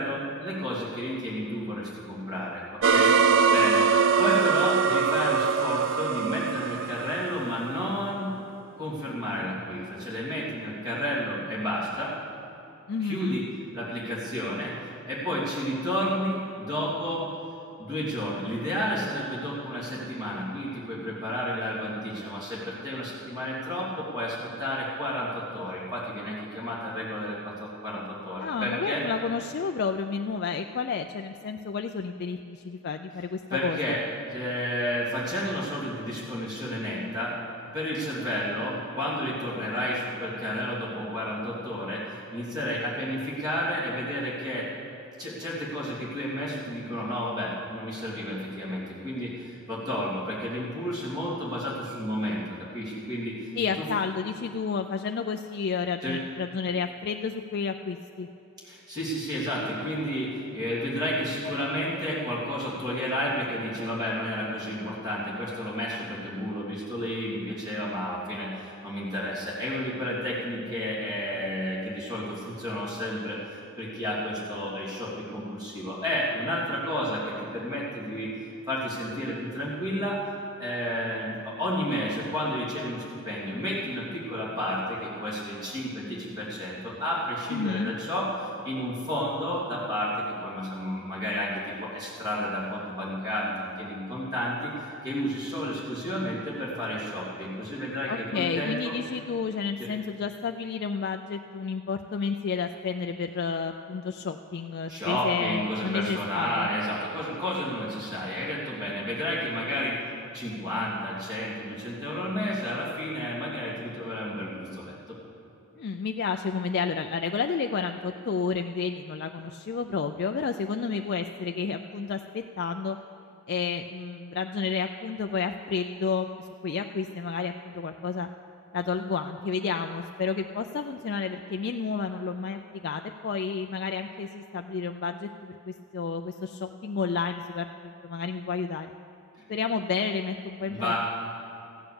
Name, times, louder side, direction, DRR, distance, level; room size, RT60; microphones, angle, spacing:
voice 1, 0.0-3.1 3.5-3.9 4.2-8.3 8.8-12.1 13.0-13.5 13.7-17.3 17.8-29.0 33.5-34.0 34.3-37.4 37.7-44.7 45.2-52.4 52.7-53.4 53.8-53.9 56.0-56.2 58.6-73.4 73.8-78.3 78.7-80.2 80.6-98.9 99.8-99.9 104.9-110.0 110.3-115.2 140.7-141.0, equal, 20° right, -7 dB, 2.8 m, -31 dB
sound 1, 2.8-7.8, right 5 dB, 60° right, 0.4 m, -23 dB
voice 2, 12.9-13.4 28.4-34.0 53.6-58.3 87.5-87.9 98.1-106.7 115.8-123.0 123.5-126.3 126.6-128.3 128.7-137.7 138.0-138.9 139.5-141.0, left 5 dB, 50° left, 5 dB, 0.4 m, -31 dB
15.0 x 9.1 x 6.9 m, 2.8 s
head